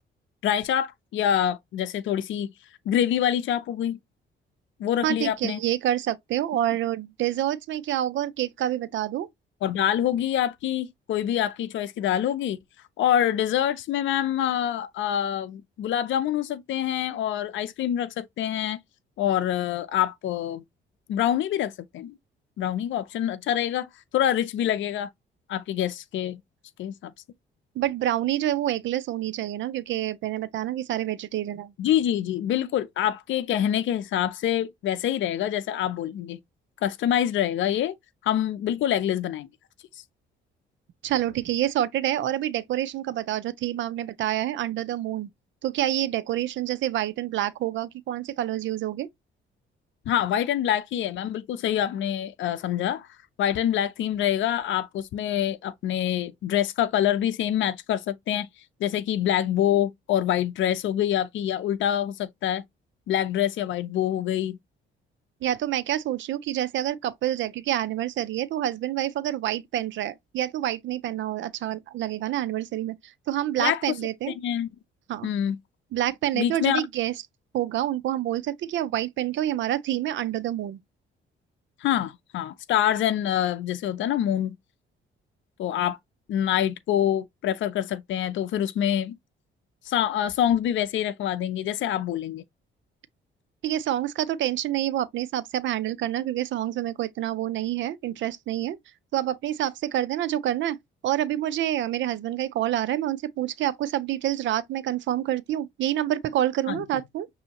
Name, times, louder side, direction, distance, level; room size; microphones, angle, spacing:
voice 1, 0.4-2.5 2.9-4.0 4.8-5.6 9.6-12.6 13.0-18.8 19.2-20.6 21.1-22.2 22.6-23.9 24.1-25.1 25.5-26.4 26.8-27.1 31.8-36.4 36.8-37.9 38.2-39.5 50.1-53.1 53.4-58.5 58.8-62.6 63.1-64.6 73.6-74.0 74.4-74.7 75.2-75.6 76.3-76.8 81.8-84.6 85.6-86.0 86.3-89.2 89.9-92.4 106.7-106.8, left 10 dB, 75° left, 0.6 m, -26 dB
voice 2, 5.0-9.3 27.8-31.7 41.0-45.3 45.6-49.1 65.4-74.3 75.1-75.3 75.9-77.1 77.5-80.8 93.6-98.8 99.1-100.8 101.0-107.3, right 12 dB, 70° right, 0.5 m, -27 dB
6.3 x 2.7 x 2.8 m
cardioid pair, 90°, 20 cm